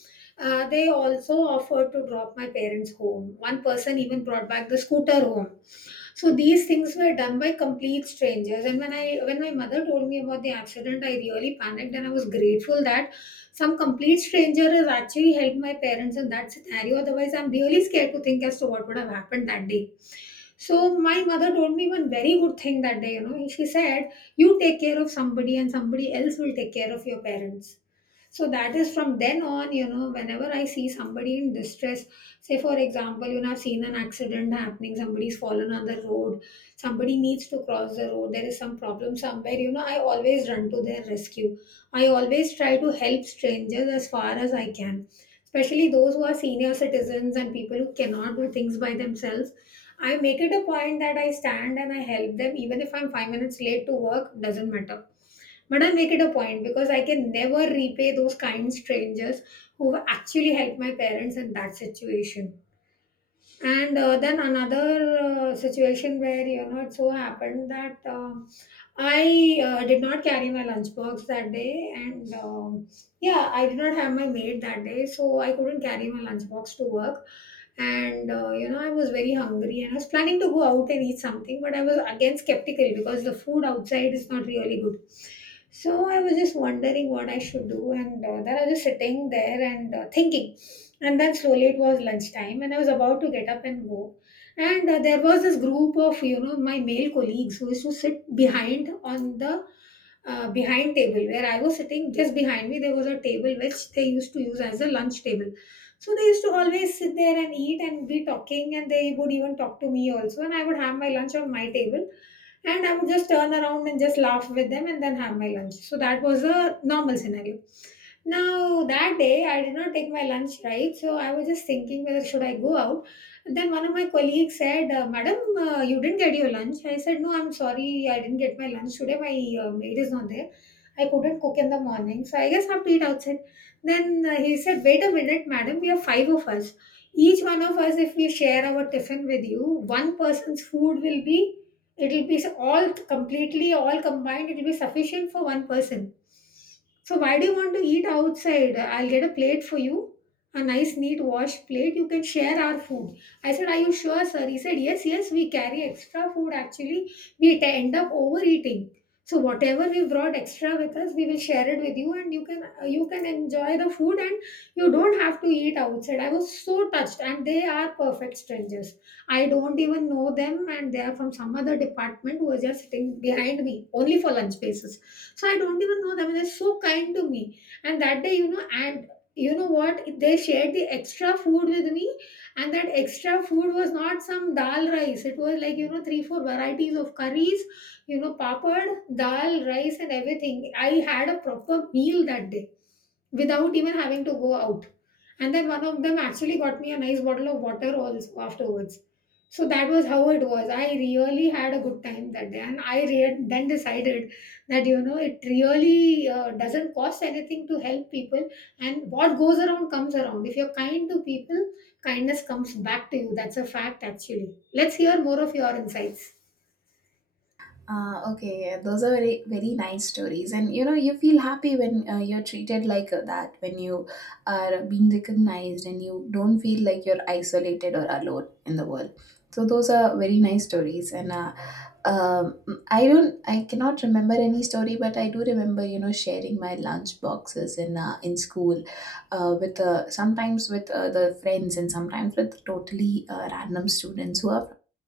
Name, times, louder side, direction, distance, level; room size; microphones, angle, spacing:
voice 1, 0.1-27.7 28.3-45.0 45.5-49.5 49.7-55.0 55.4-62.5 63.6-72.8 73.2-99.6 100.2-130.5 131.0-141.5 142.0-146.1 147.1-150.1 150.5-158.8 159.3-179.1 179.4-192.6 193.3-194.9 195.4-198.9 199.5-211.7 212.0-216.3, left 4 dB, 50° left, 0.9 m, -24 dB
voice 2, 217.6-244.7, right 1 dB, 15° right, 0.8 m, -25 dB
3.1 x 2.4 x 2.4 m
cardioid pair, 90°, 20 cm